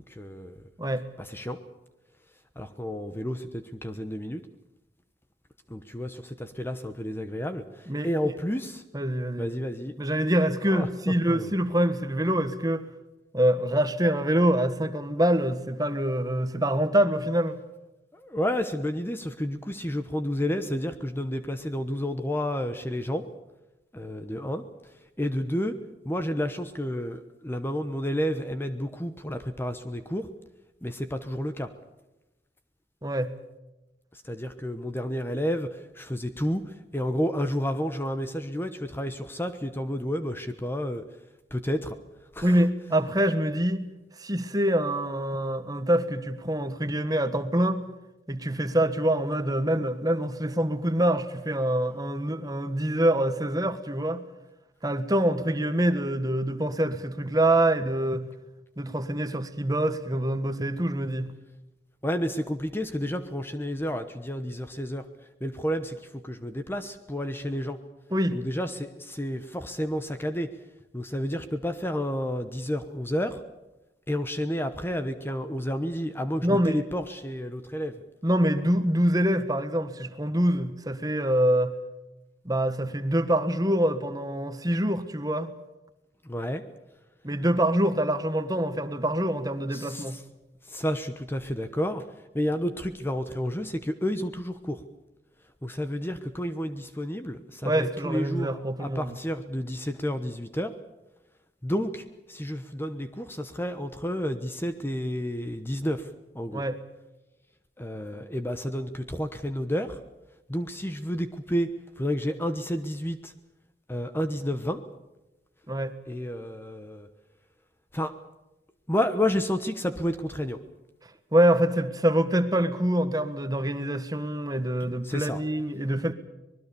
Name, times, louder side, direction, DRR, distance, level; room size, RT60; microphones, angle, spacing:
voice 1, 0.2-0.5 1.3-1.6 2.6-4.4 5.7-7.6 8.0-8.8 9.4-9.9 10.7-10.9 11.3-11.5 18.2-23.2 23.9-24.6 25.2-25.8 26.0-30.3 30.8-31.7 34.3-35.7 36.0-36.6 36.9-41.0 41.5-41.9 42.4-42.5 62.0-65.0 65.4-66.0 66.2-67.8 68.3-70.5 70.9-73.4 74.1-77.9 86.3-86.6 89.7-90.2 90.7-92.0 92.3-94.8 95.6-100.7 101.6-102.0 102.3-106.0 106.3-106.6 107.8-109.9 110.5-111.7 112.0-113.3 113.9-114.8 116.1-117.1 117.9-118.1 118.9-120.6 125.0-125.4, equal, 15° left, 9 dB, 1.1 m, -30 dB
voice 2, 7.9-8.3 8.9-9.5 10.0-12.9 13.3-17.6 33.0-33.3 42.4-43.9 44.2-47.9 48.3-54.2 54.8-58.3 58.8-61.3 68.1-68.4 76.4-76.8 78.2-81.8 82.4-85.5 87.2-90.2 97.6-99.2 106.5-106.8 115.7-115.9 121.3-126.1, right 1 dB, 20° right, 10 dB, 1.5 m, -25 dB
25.0 x 20.5 x 6.9 m, 1.0 s
head